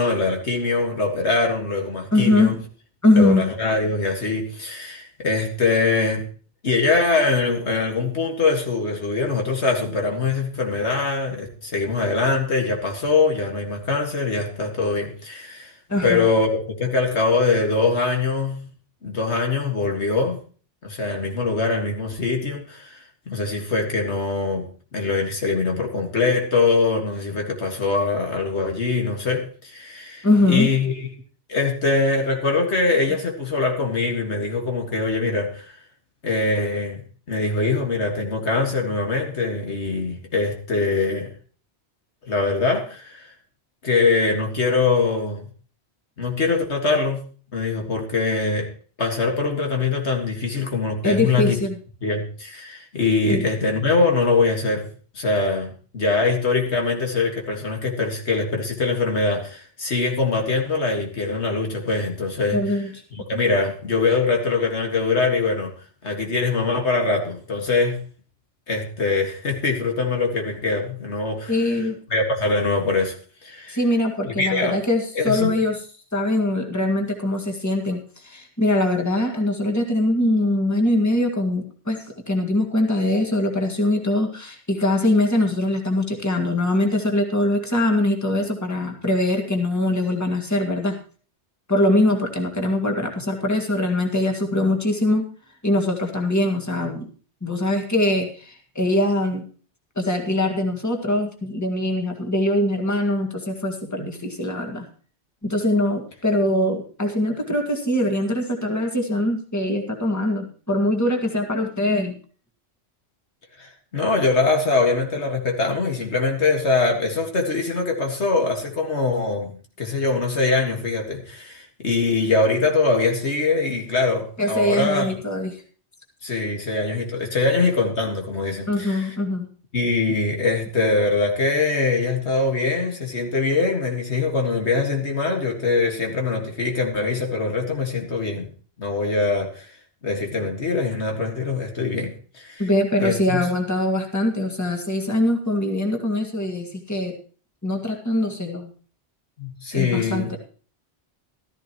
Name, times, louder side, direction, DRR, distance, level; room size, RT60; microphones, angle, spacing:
voice 1, 0.0-2.5 3.2-6.2 6.6-15.7 16.0-18.6 19.0-20.4 20.8-23.0 23.3-30.9 31.5-35.8 36.2-37.0 37.3-41.3 42.3-43.3 43.8-45.4 46.2-47.2 47.5-48.7 49.0-51.6 52.0-54.8 55.1-62.6 63.3-65.7 66.0-68.0 68.7-71.8 72.1-73.2 73.4-73.8 74.2-74.8 75.2-75.5 113.6-125.1 126.2-129.1 129.7-138.5 138.8-139.7 140.0-142.7 143.0-143.4 149.4-150.3, left 3 dB, 75° left, 2 dB, 2.2 m, -23 dB
voice 2, 2.1-2.6 3.0-3.5 15.9-16.3 30.2-30.7 51.0-51.8 53.3-53.4 62.5-62.9 71.5-72.0 73.7-75.8 76.1-90.9 91.7-95.2 95.6-97.1 97.4-99.4 100.0-104.9 105.4-112.2 124.4-125.6 128.7-129.5 142.6-147.2 147.6-148.7 149.7-150.4, left 1 dB, 15° left, 2 dB, 1.9 m, -22 dB
14.5 x 13.5 x 3.0 m, 0.40 s
omnidirectional pair, 1.2 m